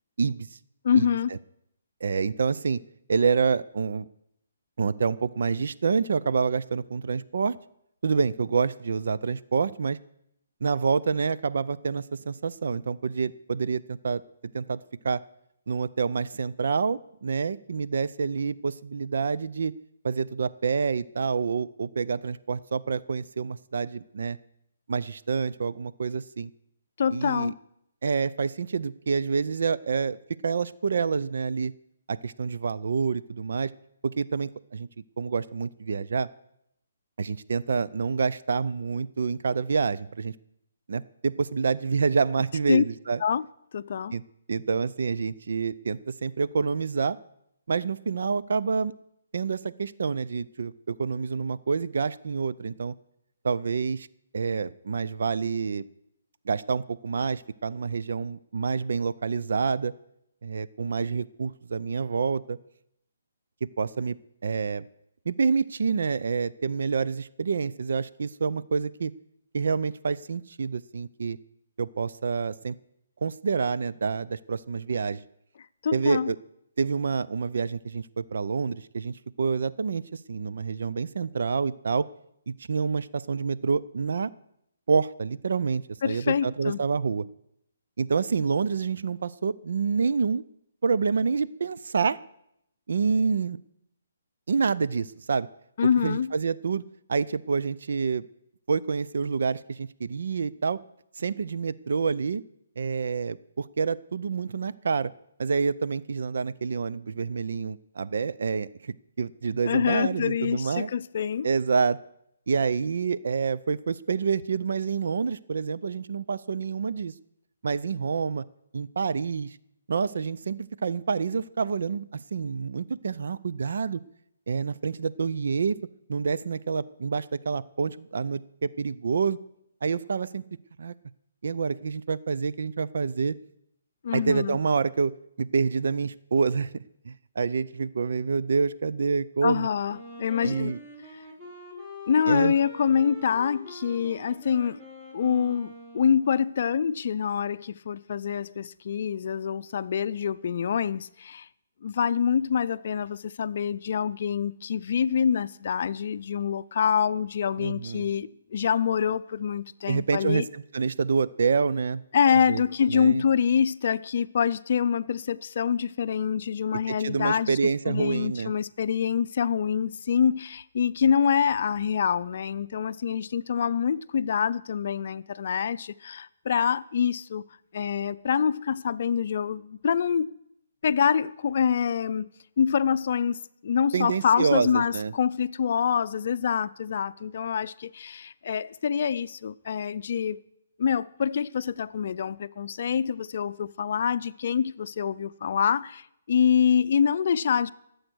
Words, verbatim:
Ibis Uhum. Ibiza. É, então assim, ele era um um hotel um pouco mais distante, eu acabava gastando com transporte. Tudo bem que eu gosto de usar transporte, mas na volta, né, acabava tendo essa sensação. Então podia poderia tentar ter tentado ficar num hotel mais central, né, que me desse ali possibilidade de fazer tudo a pé e tal, ou ou pegar transporte só para conhecer uma cidade, né, mais distante ou alguma coisa assim. Total. E é, faz sentido, porque às vezes é é fica elas por elas, né, ali, a questão de valor e tudo mais, porque também co a gente, como gosta muito de viajar, a gente tenta não gastar muito em cada viagem, pra gente, né, ter possibilidade de viajar mais Sim, vezes, sabe. total, total. En então, assim, a gente tenta sempre economizar, mas no final acaba tendo essa questão, né, de tipo, eu economizo numa coisa e gasto em outra, então talvez, eh, mais vale gastar um pouco mais, ficar numa região mais bem localizada, eh, com mais recursos à minha volta, que possa me, eh, me permitir, né, eh, ter melhores experiências. Eu acho que isso é uma coisa que que realmente faz sentido, assim, que eu possa sempre considerar, né, da das próximas viagens. Teve Total. eu teve uma uma viagem que a gente foi para Londres, que a gente ficou exatamente assim, numa região bem central e tal, e tinha uma estação de metrô na porta, literalmente, eu saía do hotel, Perfeito. atravessava a rua. Então, assim, Londres a gente não passou nenhum problema nem de pensar em em nada disso, sabe. Porque a gente Uhum. fazia tudo, aí tipo, a gente foi conhecer os lugares que a gente queria e tal, sempre de metrô ali, eh, porque era tudo muito na cara. Mas aí eu também quis andar naquele ônibus vermelhinho abe eh, de dois Aham, andares e tudo mais. turístico, sim. Exato. E aí, eh, foi foi super divertido, mas em Londres, por exemplo, a gente não passou nenhuma disso. Mas em Roma, em Paris, nossa, a gente sempre ficava em Paris, eu ficava olhando, assim, muito tenso: "Ah, cuidado, eh, na frente da Torre Eiffel, não desce naquela embaixo daquela ponte à noite porque é perigoso". Aí eu ficava sempre: "Caraca, e agora? O que que a gente vai fazer? O que a gente vai fazer?". Aí teve até Uhum. uma hora que eu me perdi da minha esposa, a gente ficou meio: "Meu Deus, cadê? Como?". Aham, eu imagino. E Não, eu é. ia comentar que, assim, o o importante na hora que for fazer as pesquisas ou saber de opiniões, vale muito mais a pena você saber de alguém que vive na cidade, de um local, de alguém Uhum. que já morou por muito De tempo repente o ali recepcionista do hotel, né, às É, do vezes que de um também. turista que pode ter uma percepção diferente, de uma E ter tido uma realidade experiência ruim, diferente, né. uma experiência ruim, sim, e que não é a real, né. Então, assim, a gente tem que tomar muito cuidado também na internet pra isso, eh, pra não ficar sabendo de al pra não pegar co eh, informações não só falsas, Tendenciosas, mas né. conflituosas. Exato, exato. Então eu acho que, eh, seria isso, eh, de: "Meu, por que que você tá com medo? É um preconceito? Você ouviu falar? De quem que você ouviu falar?". E e não deixar de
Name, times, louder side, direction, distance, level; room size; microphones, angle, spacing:
voice 1, 0.8-1.4 27.0-27.5 42.7-42.8 43.2-43.4 43.7-44.1 75.8-76.3 86.0-86.8 95.8-96.3 109.6-111.5 134.0-134.6 139.4-140.7 142.1-144.8 145.1-151.5 151.8-160.5 162.1-167.6 167.9-177.4 177.7-180.4 180.8-182.3 182.6-190.4 190.8-197.7, left 7 dB, 55° left, 0.5 m, -25 dB
voice 2, 2.0-2.8 3.1-4.1 4.8-7.6 8.0-10.0 10.6-14.2 14.5-15.2 15.7-19.7 20.0-24.4 24.9-26.5 27.1-27.5 28.0-30.2 30.4-31.7 32.1-33.7 34.0-34.9 35.2-36.3 37.2-40.3 40.9-43.2 44.1-44.2 44.5-47.2 47.7-48.9 49.3-52.9 53.4-54.1 54.3-55.8 56.5-59.9 60.4-62.6 63.8-64.2 64.4-64.8 65.3-69.1 69.5-71.4 71.8-72.8 73.2-75.2 75.9-76.4 76.8-82.1 82.5-84.3 84.9-87.2 88.0-90.4 90.8-92.2 92.9-93.6 94.5-95.5 96.0-96.8 97.1-98.3 98.7-100.8 101.2-102.4 102.8-105.1 105.4-110.9 111.4-112.0 112.5-117.1 117.6-118.4 118.7-119.6 119.9-124.0 124.5-125.8 126.1-129.4 129.8-130.4 130.8-130.9 131.4-133.3 134.1-135.1 135.4-136.7 137.0-139.7 140.4-140.8 142.3-142.5 157.6-158.1 159.9-162.0 162.5-162.6 162.9-163.2 166.9-168.5 183.9-185.1, right 5 dB, 70° right, 0.5 m, -27 dB
Wind instrument woodwind instrument, 139.9-146.6, left 2 dB, 20° right, 4.1 m, -44 dB
20.0 x 7.9 x 6.2 m
hypercardioid pair, 155°, 0 cm